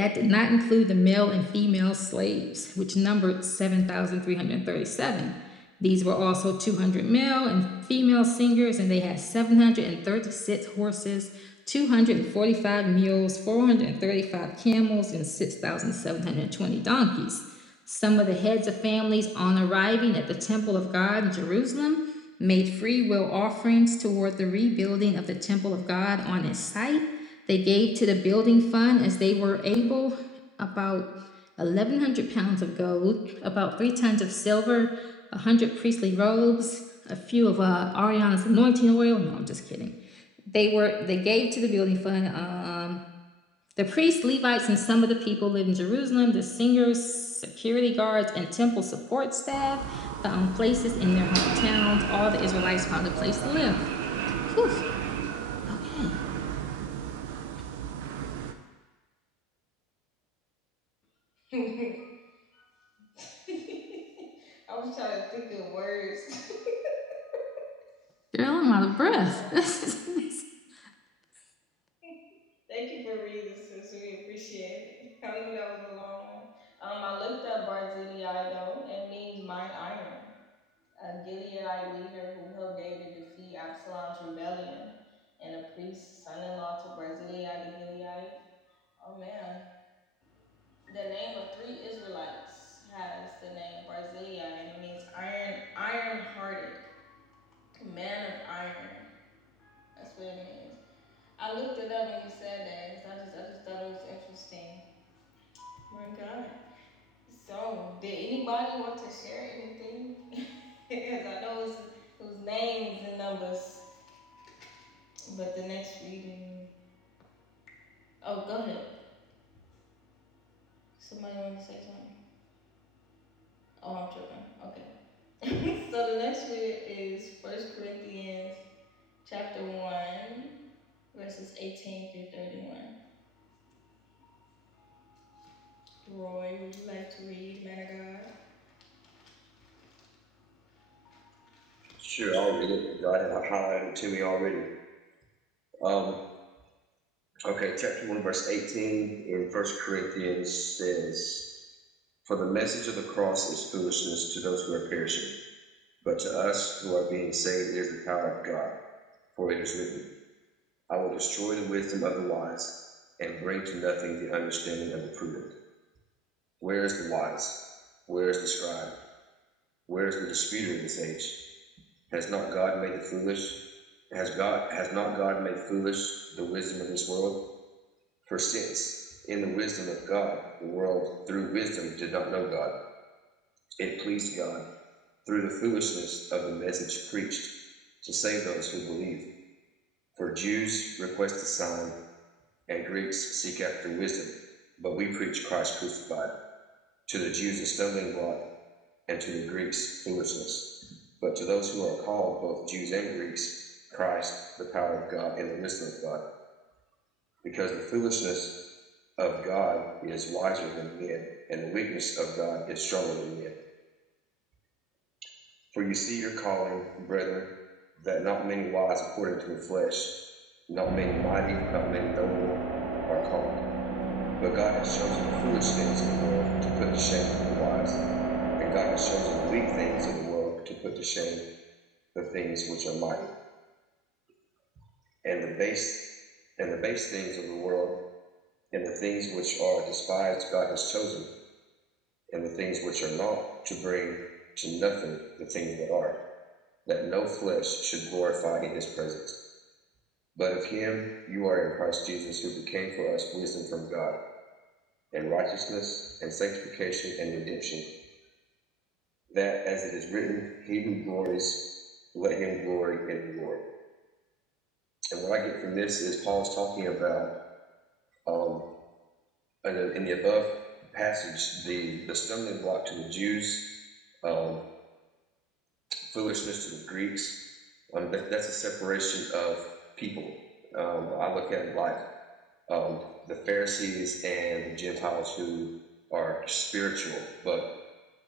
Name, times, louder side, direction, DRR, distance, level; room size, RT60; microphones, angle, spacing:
voice 1, 0.0-5.4 5.8-17.4 17.9-22.0 22.4-27.1 27.5-30.2 30.6-31.1 31.6-36.8 37.1-39.9 40.5-43.0 43.8-53.8 54.6-54.8 55.7-56.2 68.3-70.3, left 2 dB, 10° left, 6 dB, 0.5 m, -25 dB
sound 1, 49.5-58.5, right 9 dB, 80° right, 0.4 m, -31 dB
voice 2, 61.5-62.1 62.5-62.6 63.1-67.7 69.2-70.3 72.0-72.1 72.7-75.0 75.2-80.3 80.9-84.9 85.4-88.3 89.0-89.7 90.8-99.1 99.6-104.9 105.1-107.0 107.3-116.7 118.2-118.9 121.0-122.1 123.8-124.9 125.4-128.6 129.2-130.6 131.1-132.9 133.4-133.5 134.2-134.4 134.8-140.1 140.7-142.0 142.3-142.4, left 2 dB, 35° left, -3 dB, 1.5 m, -39 dB
voice 3, 142.0-144.6 145.8-146.2 147.4-151.4 152.3-155.3 156.0-158.7 159.4-160.0 160.9-162.7 163.2-165.4 166.6-167.5 168.1-168.9 169.9-171.3 172.1-173.6 174.1-177.3 178.3-178.9 179.2-182.7 183.8-184.6 185.3-187.4 188.0-189.2 190.2-191.9 192.7-194.3 194.8-196.3 197.1-198.4 199.1-200.6 201.2-203.5 203.9-204.3 204.6-206.2 207.5-208.5 209.2-213.5 215.7-217.5 218.0-220.1 220.7-222.5 223.1-223.5 224.4-228.0 228.6-231.4 232.2-233.3 235.2-236.0 236.6-237.9 238.7-241.2 242.3-244.2 244.6-245.2 245.5-246.1 246.9-249.4 250.4-254.1 255.1-257.8 259.3-261.6 262.1-263.6 265.1-267.3 268.3-268.6 269.6-270.4 270.9-273.6 274.2-274.6 276.1-277.4 277.9-279.6 280.0-280.3 280.7-282.0 282.7-283.0 283.2-285.7 286.1-287.8, right 4 dB, 30° right, 2 dB, 0.8 m, -31 dB
sound 2, 220.8-230.1, right 3 dB, 65° right, 1.5 m, -30 dB
7.5 x 5.8 x 2.4 m, 1.2 s
supercardioid pair, 145°, 0 cm